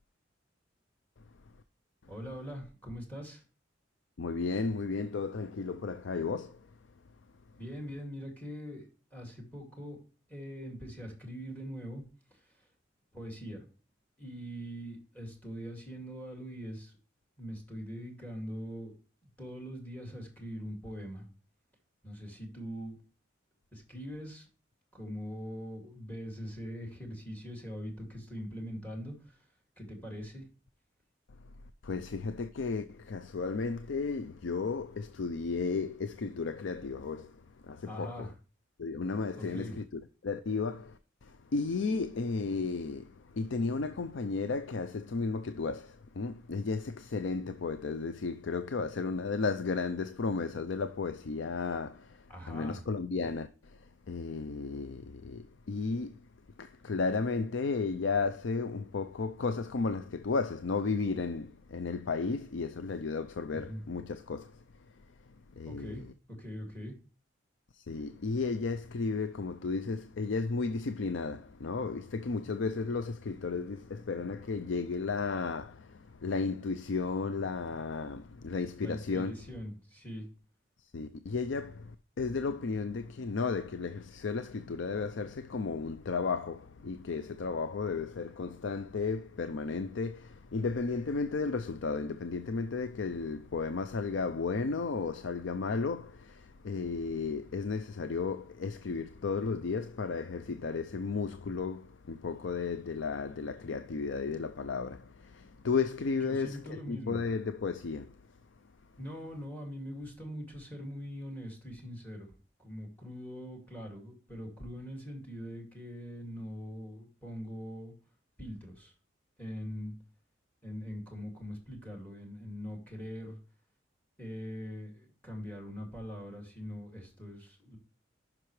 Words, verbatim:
Hola, hola, ¿cómo estás? Muy bien, muy bien, todo tranquilo por acá. ¿Y vos? Bien, bien, mira que hace poco eh, empecé a escribir de nuevo poesía y estoy haciendo algo y es, me estoy dedicando todos los días a escribir un poema. No sé si tú escribes, cómo ves ese ejercicio, ese hábito que estoy implementando, ¿qué te parece? Pues fíjate que casualmente yo estudié escritura creativa, vos, hace poco. Ah, Estudié una maestría ok, en escritura creativa y, eh, y tenía una compañera que hace esto mismo que tú haces. ¿M? Ella es excelente poeta, es decir, creo que va a ser una de las grandes promesas de la poesía, al menos ajá, colombiana. Eh, y claramente ella hace un poco cosas como las que tú haces, no vivir en, en el país y eso le ayuda a absorber ujú, muchas cosas. ok, Eh, ok, ok, sí, y ella escribe, como tú dices, ella es muy disciplinada, ¿no? Viste que muchas veces los escritores dis- esperan a que llegue la, la intuición, la, la la inspiración. inspiración, sí. Sí, y ella es de la opinión de que no, de que el ejercicio de la escritura debe hacerse como un trabajo y que ese trabajo debe ser constante, permanente, independientemente del resultado, independientemente de que el poema salga bueno o salga malo, eh, es necesario escribir todos los días para ejercitar ese músculo un poco de, de la, de la creatividad y de la palabra. ¿Tú Yo escribes siento qué lo tipo mismo. de, de poesía? No, no, a mí me gusta mucho ser muy honesto y sincero, como crudo, claro, pero crudo en el sentido de que no pongo filtros en, en, en cómo, cómo explicarlo, en, en no querer eh, cambiar una palabra, sino esto es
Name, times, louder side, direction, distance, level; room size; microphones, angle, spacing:
voice 1, 2.1-3.4 7.6-10.0 10.3-12.0 12.3-12.7 13.1-13.7 14.2-17.0 17.4-18.9 19.4-21.2 22.0-23.0 23.7-24.5 24.9-29.5 29.8-30.4 37.8-38.3 39.4-39.8 52.3-52.8 53.2-53.3 63.5-63.8 65.7-66.0 66.4-66.9 78.8-80.3 106.2-107.2 109.0-112.3 112.6-117.9 118.4-118.9 119.4-119.9 120.6-123.4 124.2-127.8, equal, 10° left, 2.3 m, -42 dB
voice 2, 4.2-6.7 31.8-38.3 38.8-56.3 56.6-64.6 65.5-66.1 67.7-79.3 80.9-108.2, left 4 dB, 70° left, 0.5 m, -34 dB
10.5 x 6.0 x 3.2 m
head